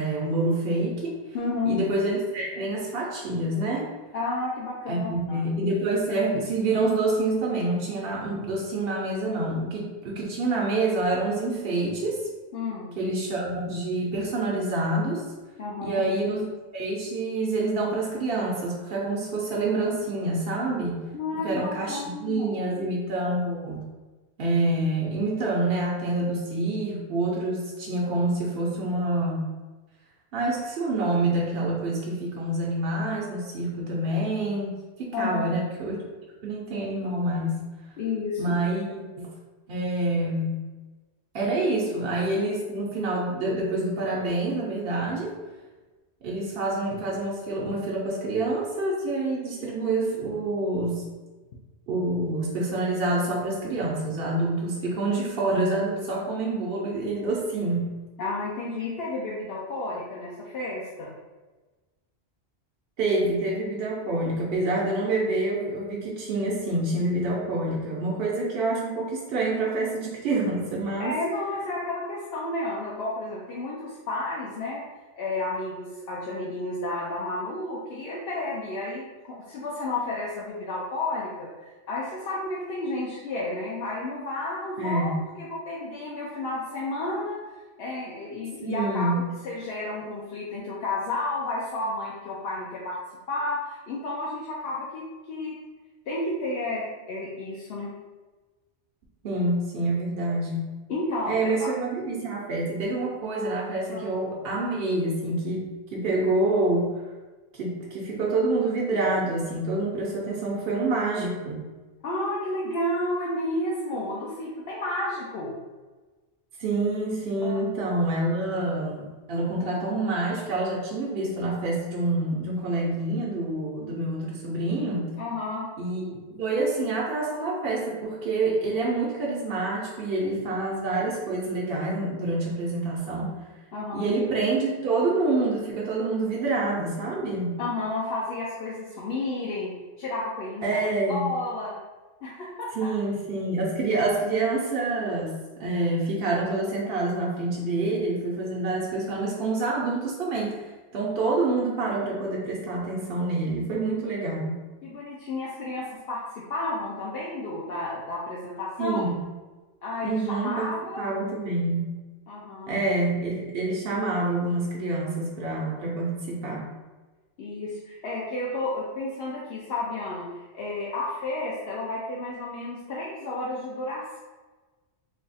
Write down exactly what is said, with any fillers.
É um bolo fake, e Uhum. depois eles servem as fatias, né. Ah, que Eh, bacana. e depois serve serviram os docinhos também, não tinha na um docinho na mesa não, o que o que tinha na mesa eram os enfeites, Hum. que eles chamam de personalizados, e Aham. aí nos enfeites eles dão para as crianças, porque é como se fosse a lembrancinha, sabe. Porque Ai, que eram bacana. caixinhas imitando, eh, imitando, né, a tenda do circo, outros tinha como se fosse uma ah, eu esqueci o nome daquela coisa que ficam os animais no circo também, ficava, né, Aham. porque hoje o circo nem tem animal mais. Isso. Mas, eh, era isso, aí eles no final de depois do parabéns, na verdade, eles fazem fazem umas fila uma fila com as crianças, e aí distribui os os os personalizados só para as crianças, os adultos ficam de fora, os adultos só comem bolo e docinho. Ah, entendi. E teve bebida alcoólica nessa festa? Teve, teve bebida alcoólica, apesar de eu não beber, eu eu vi que tinha sim, tinha bebida alcoólica, uma coisa que eu acho um pouco estranho para festa de criança, É, mas não, mas é aquela questão, né, Ana, igual, por exemplo, tem muitos pais, né, eh, amigos ah, de amiguinhos da da Manu que bebe, aí co se você não oferece a bebida alcoólica, aí você sabe como é que tem gente que é, né, aí não vá, não vou É. porque vou perder meu final de semana, eh, e e acaba que Sim. você gera um conflito entre o casal, vai só a mãe porque o pai não quer participar, então a gente acaba que que tem que ter, eh eh, isso, né. Sim, sim, é verdade. Então, É, mas foi uma delícia na festa, teve uma coisa na festa que eu amei, assim, que que pegou, que que ficou todo mundo vidrado, assim, todo mundo prestou atenção, foi um mágico. Ah, que legal, é mesmo? No circo tem mágico? Sim, sim, então, ela ela contratou um mágico, ela já tinha visto na festa de um de um coleguinha do do meu outro sobrinho, Aham. e foi, assim, a atração da festa, porque ele é muito carismático e ele faz várias coisas legais durante a apresentação, e Aham. ele prende todo mundo, fica todo mundo vidrado, sabe. Aham, fazia as coisas sumirem, tirava coelhinho da É. cartola. Sim, sim, as cri as crianças, eh, ficaram todas sentadas na frente dele, ele foi fazendo várias coisas com ela, mas com os adultos também, então todo mundo parou para poder prestar atenção nele, foi muito legal. Que bonitinho, e as crianças participavam também do da da apresentação? Sim. Ah, ele Uhum, chamava? participavam também. Aham. É, ele ele chamava algumas crianças pra pra participar. Isso. É, que eu tô pensando aqui, sabe, Ana, eh, a festa ela vai ter mais ou menos três horas de duração.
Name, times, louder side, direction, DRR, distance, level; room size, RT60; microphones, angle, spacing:
voice 1, 0.0-1.2 1.6-3.9 4.9-12.2 13.0-15.2 15.8-16.5 16.7-21.1 21.3-23.9 24.4-29.5 30.3-34.7 35.0-36.0 36.4-37.6 38.4-39.3 39.7-40.5 41.3-45.3 46.2-51.0 51.9-58.0 63.0-71.2 84.8-85.2 88.6-89.3 99.2-100.7 101.3-107.0 107.5-111.6 116.6-125.2 125.8-133.3 133.9-137.6 140.6-141.3 142.7-145.3 145.6-154.6 158.8-159.2 160.0-160.7 161.0-161.9 162.7-166.7, right 2 dB, 60° right, -3 dB, 0.8 m, -27 dB
voice 2, 1.3-1.8 4.1-5.4 12.5-12.9 15.6-16.0 21.1-22.7 35.1-35.5 38.0-38.6 58.2-61.1 71.0-74.8 75.2-85.1 85.4-87.4 87.8-89.1 89.4-93.0 93.3-95.5 96.1-97.9 100.9-101.7 103.9-104.0 112.0-115.5 117.4-117.6 125.2-125.6 133.7-134.1 137.6-139.7 140.0-140.8 141.1-141.7 142.2-142.9 154.8-159.1 159.8-161.0 162.3-162.8 167.4-170.3 170.5-174.2, left 2 dB, 65° left, -4 dB, 0.8 m, -31 dB
3.3 x 2.3 x 4.0 m, 1.2 s
omnidirectional pair, 1.2 m